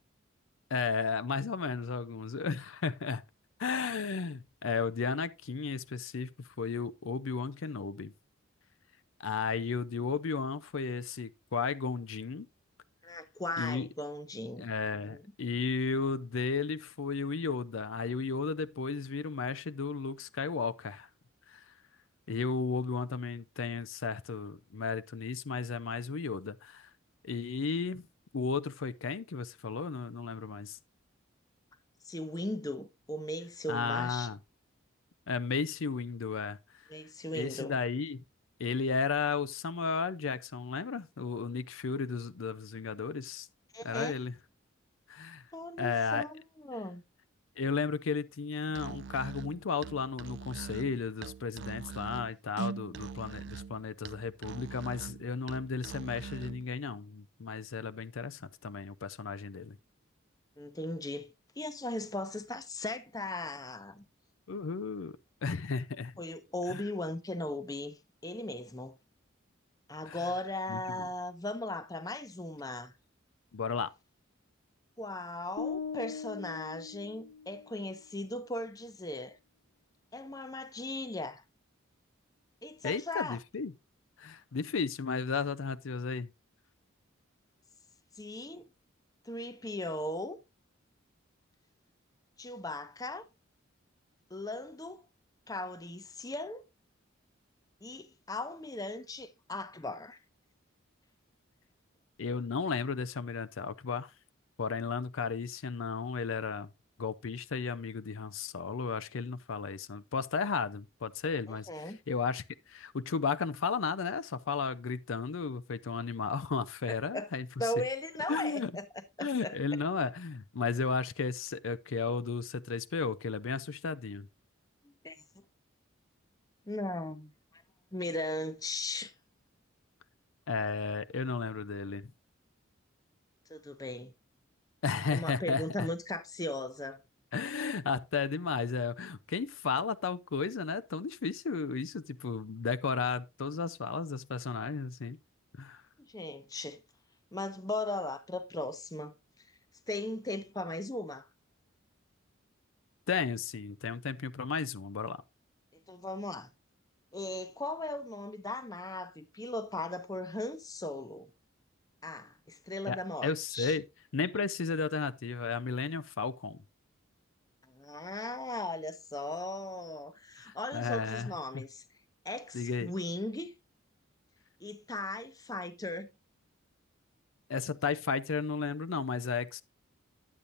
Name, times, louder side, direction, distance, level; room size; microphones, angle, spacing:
voice 1, 0.7-3.2 3.6-6.3 6.6-8.1 9.2-12.5 13.6-13.9 14.6-21.1 21.5-21.6 22.3-26.9 27.2-28.0 28.3-30.8 33.7-34.4 35.3-36.6 37.3-38.2 38.6-43.5 43.8-44.3 45.1-45.4 45.8-46.3 47.6-59.8 64.5-65.2 65.4-66.1 66.7-66.8 70.1-70.3 70.7-70.8 73.5-73.9 82.8-83.7 84.2-86.3 102.2-104.1 104.6-106.7 107.0-111.7 112.1-112.4 112.7-117.5 118.3-118.7 119.2-124.3 130.5-132.0 134.8-135.9 137.3-145.2 145.6-145.8 153.1-155.2 162.8-163.8 164.1-166.6 170.4-171.6 172.5-172.9 177.5-179.6, left 5 dB, 75° left, 0.5 m, -34 dB
voice 2, 13.0-14.7 15.1-15.2 32.0-34.3 36.9-37.7 43.7-44.1 45.5-47.0 60.6-64.0 66.2-69.0 69.9-72.9 75.0-79.4 80.1-81.4 82.6-83.4 88.2-88.7 89.2-90.4 92.4-93.2 94.3-95.0 95.5-96.6 97.8-100.2 111.5-112.0 116.9-117.3 117.6-119.6 124.8-125.2 126.7-127.6 127.9-129.1 133.5-134.1 135.1-137.0 146.0-146.8 147.3-149.1 149.9-151.3 155.9-156.5 157.1-161.3 162.0-163.7 167.7-171.8 172.2-173.5 174.6-176.1, left 2 dB, 20° left, 0.7 m, -38 dB
Musical instrument, 48.7-56.7, right 5 dB, 55° right, 0.3 m, -42 dB
sound 1, 75.6-77.8, left 5 dB, 60° left, 1.5 m, -40 dB
10.5 x 8.4 x 2.5 m
head